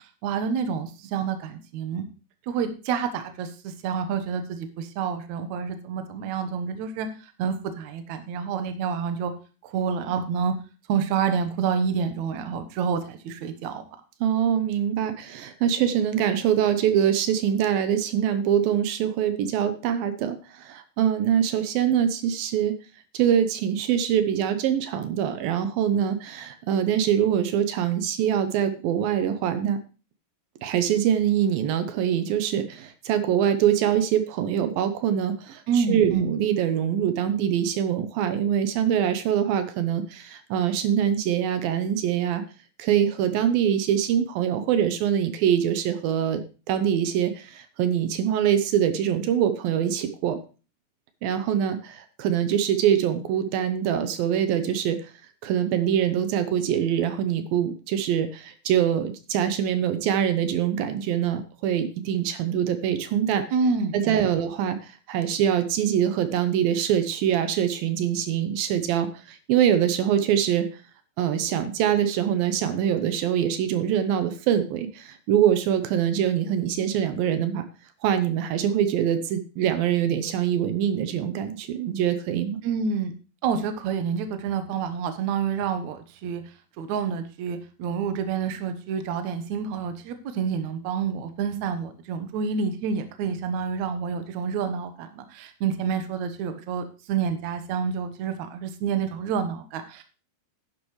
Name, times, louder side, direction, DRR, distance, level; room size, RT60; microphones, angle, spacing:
voice 1, 0.2-2.0 2.5-7.1 7.4-9.3 9.6-10.5 10.9-13.8 35.7-36.3 63.5-64.3 82.6-83.1 83.4-86.4 86.8-100.0, right 6 dB, 90° right, 8 dB, 1.6 m, -28 dB
voice 2, 14.2-22.7 23.1-29.8 30.6-42.4 42.8-50.4 51.2-55.1 55.4-63.4 63.9-70.7 71.2-77.7 78.0-82.6, right 9 dB, 75° right, 9 dB, 2.2 m, -24 dB
11.0 x 10.5 x 3.2 m, 0.34 s
omnidirectional pair, 5.1 m